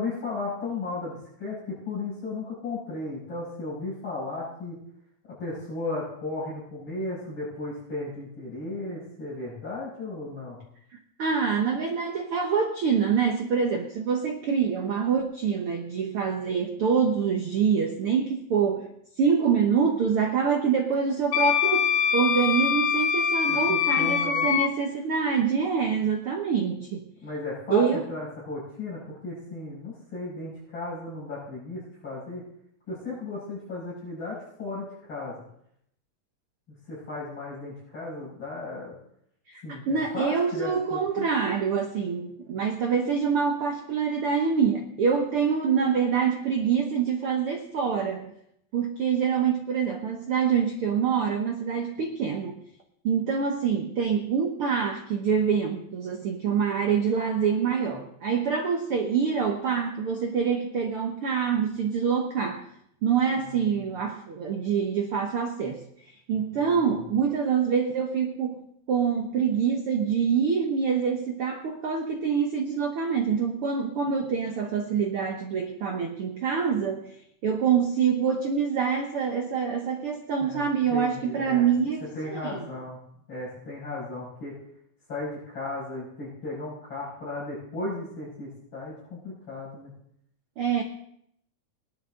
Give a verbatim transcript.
ouvi falar tão mal da bicicleta que por isso eu nunca comprei. Então, assim, eu ouvi falar que a pessoa corre no começo, depois perde o interesse. É verdade ou não? Ah, na verdade é rotina, né? Se, por exemplo, se você cria uma rotina de fazer todos os dias, nem que for cinco minutos, acaba que depois o seu próprio organismo sente essa vontade, Acostuma, essa né? necessidade. É, exatamente. Mas é fácil Eu, entrar nessa rotina, porque assim, não sei, dentro de casa não dá preguiça de fazer. Porque eu sempre gostei de fazer atividade fora de casa. Você faz mais dentro de casa, dá. Sim, é na- fácil eu criar sou essa o rotina. contrário, assim, mas talvez seja uma particularidade minha. Eu tenho, na verdade, preguiça de fazer fora, porque geralmente, por exemplo, a cidade onde que eu moro é uma cidade pequena. Então, assim, tem um parque de eventos, assim, que é uma área de lazer maior. Aí, para você ir ao parque, você teria que pegar um carro, se deslocar. Não é assim, Hum, a- de, de fácil acesso. Então, entendi. muitas das vezes eu fico com preguiça de ir me exercitar por causa que tem esse deslocamento. Então, quando, como eu tenho essa facilidade do equipamento em casa, eu consigo otimizar essa, essa, essa questão, É, sabe? E eu acho que entendi. para É, mim é você tem eficiente. razão. É, você tem razão, porque sair de casa e ter que pegar um carro para depois ir se exercitar é complicado, né?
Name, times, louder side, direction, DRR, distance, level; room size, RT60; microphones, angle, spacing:
voice 1, 0.0-4.8 5.4-10.6 23.5-24.5 27.2-32.4 32.9-35.3 36.9-39.0 39.6-41.3 63.4-63.9 66.3-67.1 80.4-81.7 82.1-83.0 83.3-84.6 85.1-89.9, left 2 dB, 35° left, -9 dB, 7.2 m, -35 dB
voice 2, 11.2-18.9 19.2-27.1 27.7-28.0 39.5-48.3 48.7-52.6 53.0-62.7 63.0-65.8 66.3-68.6 68.9-77.0 77.4-82.1 82.3-82.6 90.6-90.8, right 6 dB, 90° right, 4 dB, 1.2 m, -25 dB
Wind instrument woodwind instrument, 21.3-24.7, left 8 dB, 90° left, 1.5 m, -24 dB
19.0 x 11.5 x 3.8 m, 0.71 s
omnidirectional pair, 4.1 m